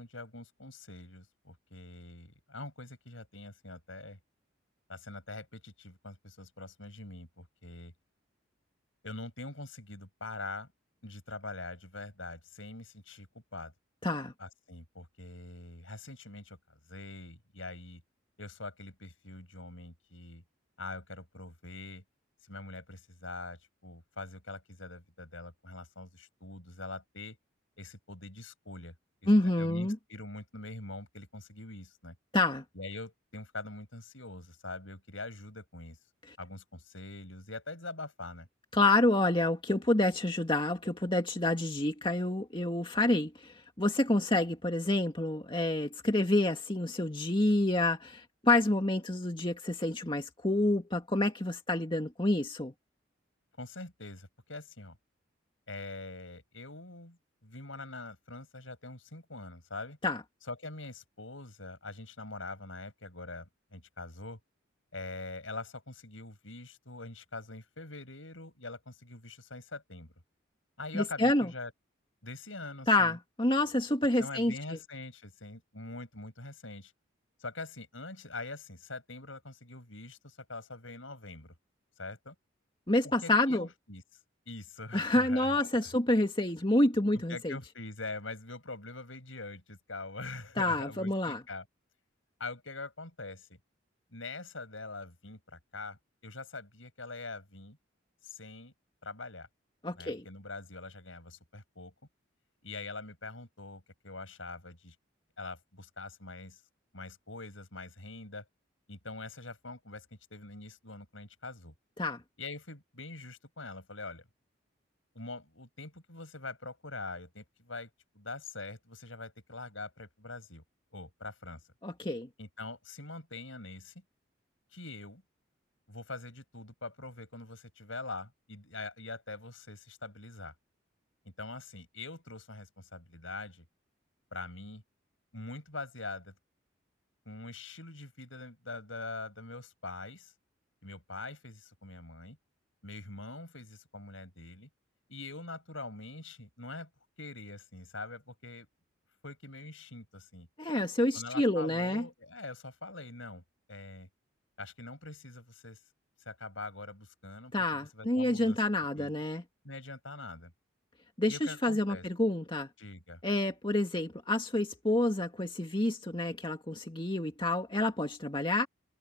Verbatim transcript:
de alguns conselhos, porque é uma coisa que já tem, assim, até tá sendo até repetitivo com as pessoas próximas de mim, porque eu não tenho conseguido parar de trabalhar de verdade, sem me sentir culpado. Tá. Assim, porque recentemente eu casei, e aí eu sou aquele perfil de homem que, ah, eu quero prover. Se minha mulher precisar, tipo, fazer o que ela quiser da vida dela com relação aos estudos, ela ter esse poder de escolha. Isso eu me Uhum. inspiro muito no meu irmão, porque ele conseguiu isso, né? Tá. E aí eu tenho ficado muito ansioso, sabe? Eu queria ajuda com isso, alguns conselhos e até desabafar, né? Claro, olha, o que eu puder te ajudar, o que eu puder te dar de dica, eu eu farei. Você consegue, por exemplo, eh, descrever, assim, o seu dia? Quais momentos do dia que você sente mais culpa? Como é que você está lidando com isso? Com certeza, porque assim, ó, eh, eu vim morar na França já tem uns cinco anos, sabe. Tá. Só que a minha esposa, a gente namorava na época e agora a gente casou, eh, ela só conseguiu o visto a gente casou em fevereiro e ela conseguiu o visto só em setembro. Aí eu Desse acabei que eu ano? já desse ano, sim. Tá. Nossa, é super Então é bem recente. recente, assim, muito, muito recente. Só que assim, antes aí assim, setembro ela conseguiu o visto, só que ela só veio em novembro, certo? Mês O que é que eu passado? fiz? Isso. Nossa, é super recente, muito, O muito que é que eu recente. fiz? É, mas meu problema veio de antes, calma. Tá, Vou vamos lá. explicar. Aí o que que acontece? Nessa dela vir pra cá, eu já sabia que ela ia vir sem trabalhar, né, Ok. porque no Brasil ela já ganhava super pouco. E aí ela me perguntou o que é que eu achava de ela buscasse mais mais coisas, mais renda. Então essa já foi uma conversa que a gente teve no início do ano quando a gente casou. Tá. E aí eu fui bem justo com ela, eu falei: "Olha, o mo o tempo que você vai procurar e o tempo que vai, tipo, dar certo, você já vai ter que largar para ir para o Brasil ou pra França. Ok. Então se mantenha nesse, que eu vou fazer de tudo para prover quando você estiver lá e d a e até você se estabilizar". Então, assim, eu trouxe uma responsabilidade para mim muito baseada com o estilo de vida da da da meus pais. Meu pai fez isso com minha mãe, meu irmão fez isso com a mulher dele, e eu naturalmente, não é por querer, assim, sabe, é porque foi que meu instinto, assim. É, o seu Quando ela estilo, né. falou é, eu só falei: "Não, eh, acho que não precisa você s se acabar agora buscando, porque Tá, você vai ter não uma ia mudança adiantar de nada, vida, né. não ia adiantar nada". E o Deixa eu que te fazer uma acontece? pergunta. Diga. Eh, por exemplo, a sua esposa com esse visto, né, que ela conseguiu e tal, ela pode trabalhar?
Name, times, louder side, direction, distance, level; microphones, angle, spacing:
voice 1, 0.0-4.2 4.9-7.9 9.0-10.7 11.0-13.7 14.4-18.0 18.4-20.4 20.8-22.0 22.5-27.4 27.8-28.9 29.2-32.2 32.7-36.0 36.4-38.5 53.6-55.0 55.7-60.0 60.5-64.4 64.9-70.1 70.8-71.7 72.2-73.2 74.2-76.9 77.4-81.5 82.0-82.3 83.0-84.0 84.5-85.8 87.1-91.6 92.4-93.6 94.1-97.8 98.2-98.7 99.0-99.5 100.0-101.9 102.6-105.0 105.4-106.6 106.9-108.5 108.9-111.7 112.4-114.3 115.1-120.6 120.9-121.6 122.4-124.0 124.7-125.2 125.9-130.5 131.2-133.7 134.3-134.8 135.3-136.3 137.3-140.3 140.8-142.4 142.8-144.7 145.1-146.9 147.2-148.7 149.2-150.5 151.1-153.4 153.7-154.1 154.6-155.8 156.3-159.1 159.6-160.5 161.3-162.1 162.8-163.2, left 3 dB, 80° left, 7.6 m, -44 dB
voice 2, 14.0-14.3 29.3-30.0 32.3-32.6 36.3-36.4 38.7-52.7 60.0-60.2 70.9-71.5 72.9-74.8 82.9-83.7 84.9-87.6 90.6-91.4 99.8-100.2 112.0-112.2 121.8-122.3 150.6-152.0 157.5-159.4 161.2-162.7 163.2-168.7, left 2 dB, 25° left, 2.2 m, -28 dB
head